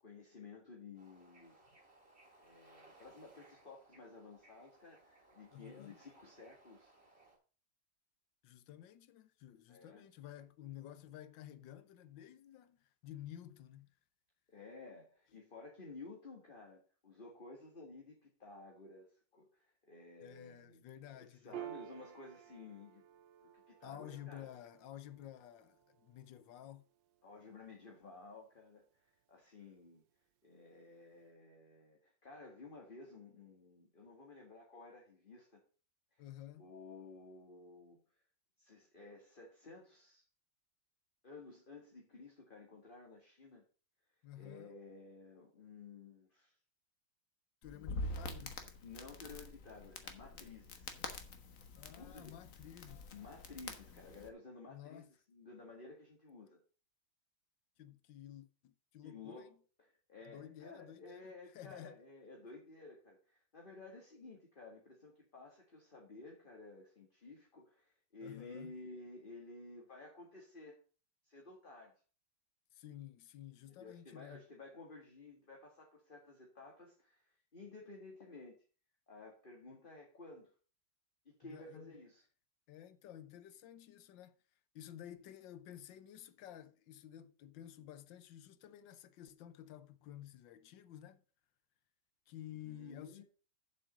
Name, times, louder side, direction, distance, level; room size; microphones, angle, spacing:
voice 1, 0.0-1.6 2.4-6.9 9.7-10.1 14.5-20.8 21.1-23.0 23.4-24.5 27.2-28.8 29.3-30.0 30.4-35.6 36.1-36.2 36.6-38.0 38.6-40.2 41.2-43.6 44.4-46.6 47.7-47.9 48.8-50.9 51.9-52.3 53.1-56.6 59.0-59.5 60.1-70.8 71.2-71.9 73.7-78.5 79.1-80.5 81.3-82.2 92.7-93.2, left 3 dB, 30° left, 1.9 m, -54 dB
Bird / Ocean, 0.9-7.4, right 2 dB, 35° right, 3.7 m, -65 dB
voice 2, 5.5-6.0 8.4-13.9 20.2-21.6 23.8-26.9 36.2-36.7 44.2-44.7 47.6-48.6 51.8-53.1 54.7-55.1 57.8-59.6 60.2-62.0 68.2-68.7 72.7-74.4 79.7-79.8 81.4-82.0 82.7-84.3 84.7-91.2 92.3-93.2, left 11 dB, 85° left, 1.5 m, -52 dB
Piano, 21.5-28.4, right 11 dB, 85° right, 1.4 m, -54 dB
Crackle, 47.6-54.3, left 2 dB, 50° left, 1.5 m, -46 dB
7.4 x 6.1 x 6.5 m
omnidirectional pair, 2.0 m